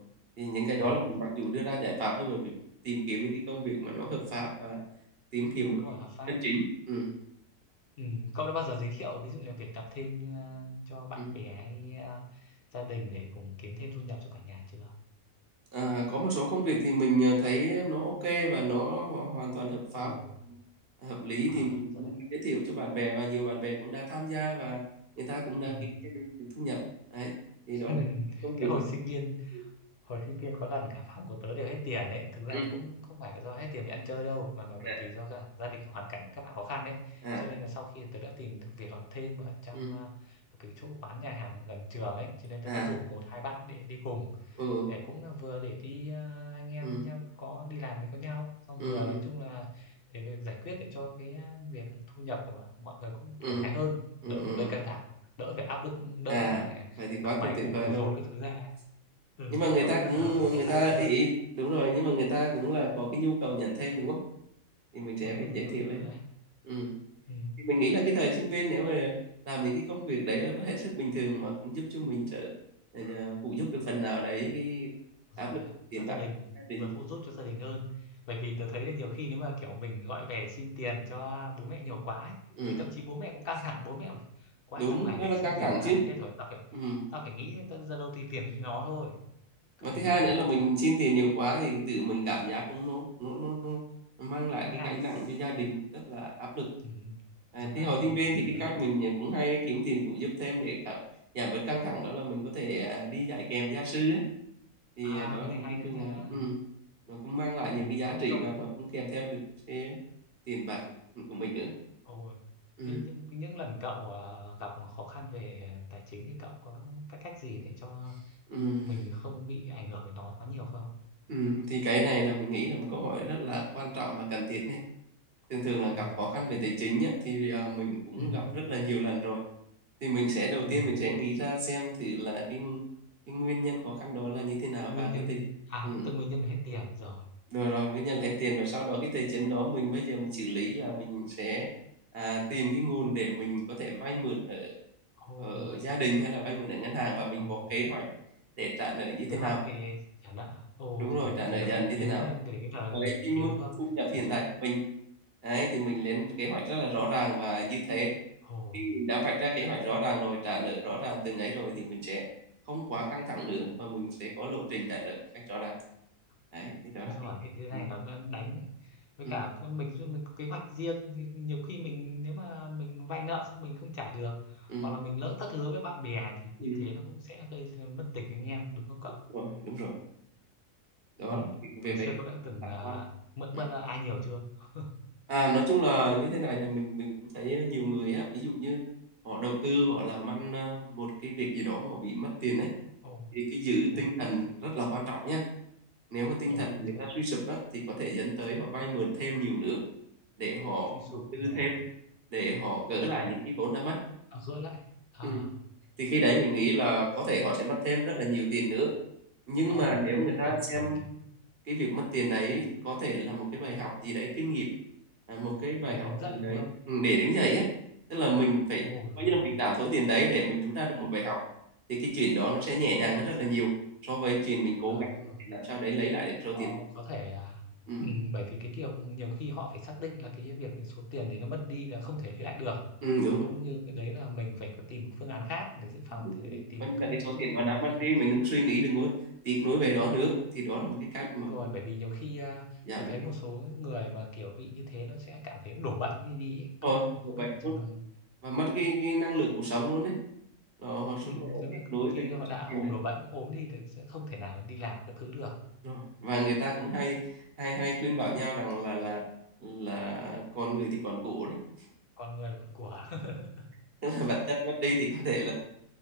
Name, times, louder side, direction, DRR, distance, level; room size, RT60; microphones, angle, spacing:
voice 1, 0.4-2.5 2.8-4.8 5.3-5.8 6.3-7.1 11.2-11.3 15.7-20.1 20.4-20.5 21.0-24.8 25.2-26.8 27.1-27.3 27.7-28.0 28.4-28.7 32.5-32.6 34.9-35.0 37.2-37.5 39.7-39.9 42.6-42.9 44.6-44.9 46.8-47.0 48.8-49.2 53.4-53.7 54.3-54.7 56.3-56.6 57.0-58.1 59.5-64.2 64.9-66.1 66.6-67.0 67.6-69.1 69.5-72.5 72.9-74.9 75.4-75.6 75.9-76.2 76.7-76.9 82.6-82.8 84.8-86.0 86.7-87.0 89.8-93.8 94.2-96.7 97.5-101.0 101.3-104.2 105.0-106.6 107.1-109.4 109.7-110.0 110.5-110.8 111.3-111.7 112.8-113.0 118.5-118.9 121.3-124.8 125.5-129.4 130.0-132.8 133.3-135.4 135.8-136.0 137.5-141.7 142.1-144.7 145.4-148.1 148.6-149.6 151.0-152.2 152.9-153.5 153.8-154.8 155.4-158.1 158.7-162.2 162.7-165.7 166.5-167.1 167.7-167.8 169.2-169.4 174.7-174.9 176.6-176.8 179.3-180.0 181.2-182.1 182.8-183.0 185.3-188.8 189.2-192.7 193.3-195.4 196.1-199.8 200.4-201.8 202.3-204.0 205.2-205.4 206.0-208.9 209.5-210.9 211.7-214.7 215.3-216.6 216.9-217.7 218.1-218.9 219.2-221.4 221.9-223.7 224.0-225.1 225.4-226.7 227.9-228.1 233.0-233.5 236.5-239.1 239.4-241.7 242.9-243.1 246.8-247.7 248.4-250.1 250.8-251.6 251.9-252.4 252.7-252.9 255.8-257.2 257.6-259.2 259.6-261.6 264.0-265.5, right 2 dB, 50° right, -1 dB, 1.1 m, -31 dB
voice 2, 5.6-6.6 8.0-14.9 19.9-20.4 21.5-22.2 25.6-26.0 27.7-29.7 30.0-54.0 54.3-55.0 55.4-57.1 57.4-58.7 59.4-61.1 65.2-66.2 67.3-67.6 75.3-76.5 76.7-82.3 82.6-86.8 87.1-89.2 89.8-90.3 94.6-95.0 96.8-97.2 97.6-98.8 105.0-106.4 107.6-108.7 112.1-112.4 112.8-118.2 118.9-120.9 125.9-126.7 128.2-128.5 130.6-130.9 134.9-137.3 145.2-146.0 147.4-147.7 149.3-153.8 154.1-154.5 158.4-158.9 164.8-164.9 167.0-179.2 181.3-181.5 181.9-183.1 183.4-185.0 193.0-193.4 193.9-194.1 196.5-197.1 200.9-201.6 203.0-203.3 204.3-204.9 205.1-205.5 209.6-210.9 211.2-211.3 215.5-216.7 218.8-219.4 224.9-225.4 226.5-227.6 228.0-232.8 233.4-238.0 241.4-248.0 251.2-255.6 262.2-263.7, left 2 dB, 50° left, 2 dB, 0.8 m, -39 dB
3.6 x 3.3 x 4.3 m, 0.72 s
omnidirectional pair, 1.4 m